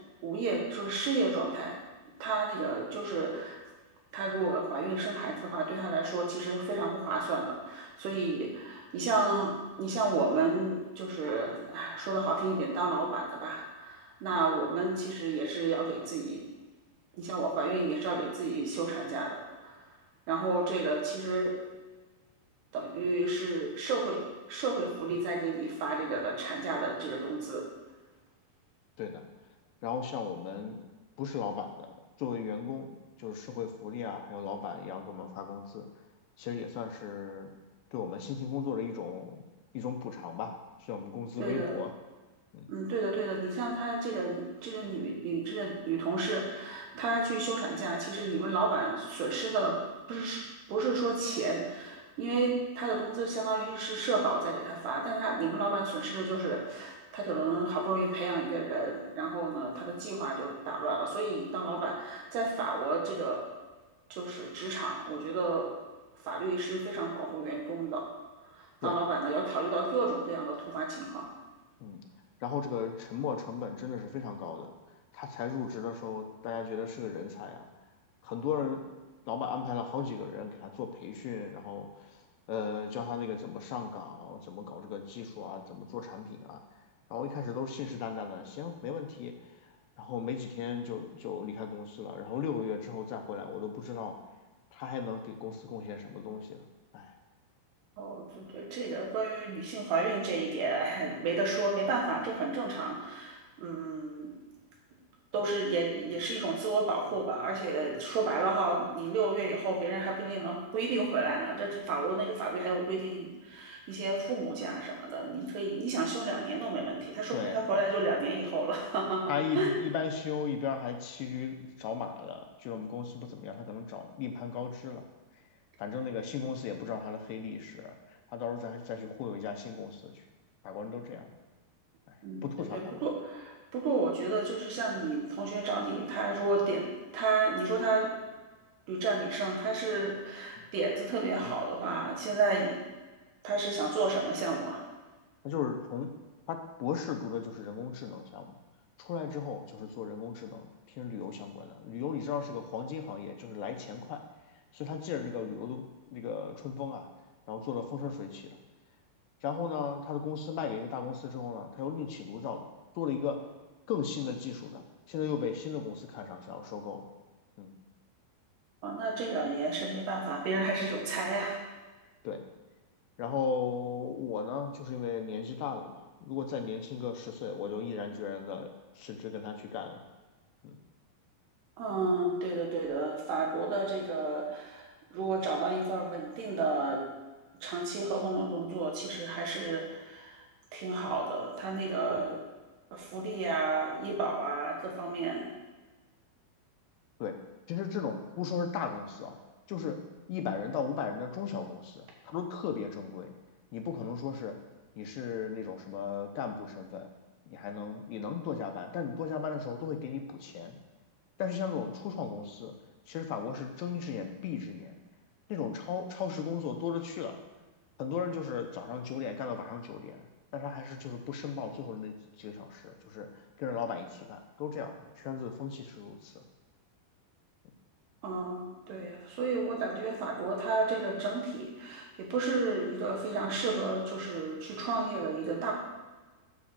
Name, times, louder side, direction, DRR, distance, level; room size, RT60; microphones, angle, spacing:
voice 1, 0.2-1.8 2.2-3.6 4.1-16.5 17.1-19.8 20.3-21.6 22.7-27.7 41.4-41.8 42.7-49.8 50.1-50.4 50.7-63.4 64.1-65.7 66.2-68.1 68.5-71.3 98.0-104.3 105.3-119.7 132.2-138.1 138.9-142.8 143.4-144.8 168.8-171.6 181.8-187.0 187.6-190.4 190.7-192.4 192.9-195.5 228.2-235.7, right 3 dB, 75° right, 0 dB, 3.5 m, -32 dB
voice 2, 29.8-30.8 31.2-31.9 32.2-35.9 36.4-37.5 37.9-39.4 39.7-40.5 40.8-41.9 42.5-42.7 68.8-69.0 71.8-72.0 72.4-74.7 75.1-77.7 78.2-78.9 79.3-82.2 82.5-86.6 87.1-89.7 90.0-94.2 94.7-96.7 96.9-97.2 117.3-117.6 119.3-125.0 125.8-130.3 130.6-131.3 132.1-133.1 140.6-140.7 141.4-141.6 145.4-146.1 146.5-148.5 149.0-154.2 154.7-155.9 156.1-157.1 157.5-158.5 159.4-162.7 163.0-163.4 163.9-164.8 165.1-167.1 167.6-167.7 172.2-172.4 173.2-178.7 179.0-180.0 180.6-180.8 197.2-197.3 197.7-199.4 199.7-200.0 200.3-203.3 203.7-204.5 205.0-207.1 207.5-210.8 211.4-212.7 213.1-214.9 215.5-217.4 218.0-220.3 220.5-226.4, left 7 dB, 85° left, 5 dB, 3.1 m, -36 dB
9.2 x 5.1 x 6.9 m, 1.2 s
omnidirectional pair, 4.8 m